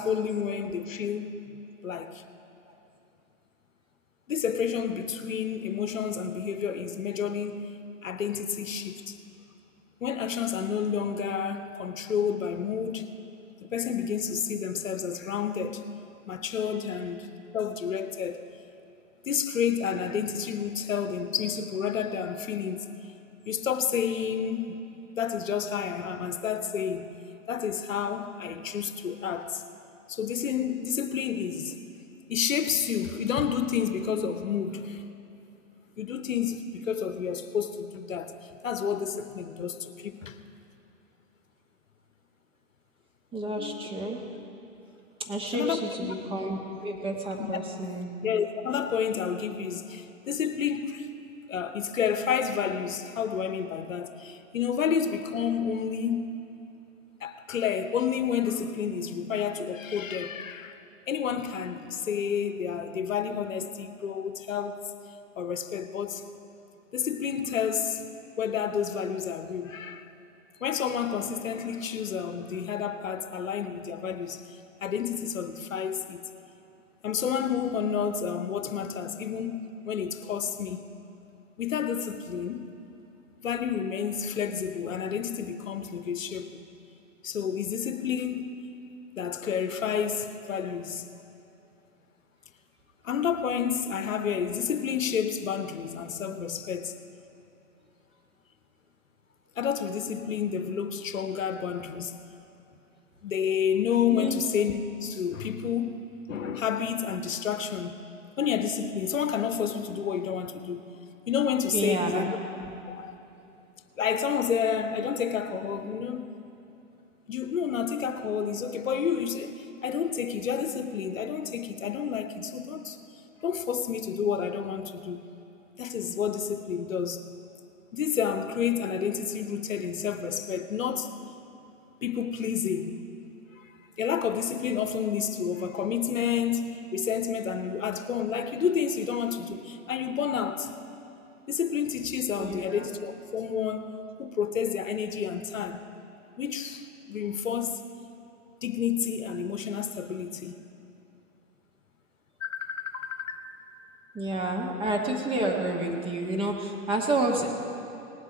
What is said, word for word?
only when they feel like. This separation between emotions and behavior is majorly identity shift. When actions are no longer controlled by mood, the person begins to see themselves as grounded, matured, and self directed. This creates an identity root held in principle rather than feelings. You stop saying, that is just how I am, and start saying, that is how I choose to act. So this in, discipline is, it shapes you. You don't do things because of mood. You do things because of you are supposed to do that. That's what discipline does to people. That's true. It shapes Another, you to become a better person. yes, another point I'll give you is discipline. Uh, it clarifies values. How do I mean by that? You know, values become only uh, clear only when discipline is required to uphold them. Anyone can say they, are, they value honesty, growth, health, or respect, but discipline tells whether those values are real. When someone consistently chooses um, the harder path aligned with their values, identity solidifies it. I'm someone who honors um, what matters, even when it costs me. Without discipline, value remains flexible and identity becomes negotiable. So it's discipline that clarifies values. Another point I have here is discipline shapes boundaries and self-respect. Adults with discipline develop stronger boundaries. They know when to say to people, habits, and distraction. When you're disciplined, someone cannot force you to do what you don't want to do. You know when to say, Yeah. like someone say, I don't take alcohol, you know. You no, now take alcohol, it's okay. But you, you say, I don't take it, you're disciplined, I don't take it, I don't like it. So don't don't force me to do what I don't want to do. That is what discipline does. This um, creates an identity rooted in self-respect, not people pleasing. A lack of discipline often leads to overcommitment, resentment, and you add on. Like you do things you don't want to do, and you burn out. Discipline teaches um, the identity of someone who protects their energy and time, which reinforces dignity and emotional stability. Yeah, I totally agree with you. You know, I also want to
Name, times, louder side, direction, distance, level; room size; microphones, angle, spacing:
voice 1, 0.0-1.4 1.8-2.2 4.3-7.7 8.0-9.2 10.0-13.1 13.6-15.9 16.3-17.3 17.5-18.5 19.3-22.9 23.5-24.9 25.2-27.2 27.5-29.6 30.1-31.7 32.3-35.0 36.0-40.4 43.5-43.9 45.5-45.9 47.4-47.6 48.2-51.1 51.5-56.4 57.2-60.8 61.1-64.8 65.4-66.2 66.9-68.0 68.4-70.1 70.6-74.4 74.8-76.2 77.0-80.8 81.6-82.7 83.4-86.7 87.2-88.5 89.2-91.1 93.0-97.0 99.6-102.2 103.2-106.0 106.3-108.0 108.4-110.9 111.3-112.4 112.9-113.1 114.0-116.3 117.3-123.0 123.4-125.3 125.8-127.3 127.9-131.1 132.0-133.0 133.6-133.7 134.0-140.7 141.5-145.8 146.4-147.8 148.6-150.6 152.4-153.4, left 7 dB, 75° left, 0.9 m, -30 dB
voice 2, 43.3-44.2 45.2-48.1 104.1-104.5 111.7-112.2 112.5-112.7 142.3-142.9 154.1-157.5, right 1 dB, 15° right, 1.2 m, -30 dB
18.5 x 8.1 x 5.0 m
figure-of-eight pair, 115°, 40 cm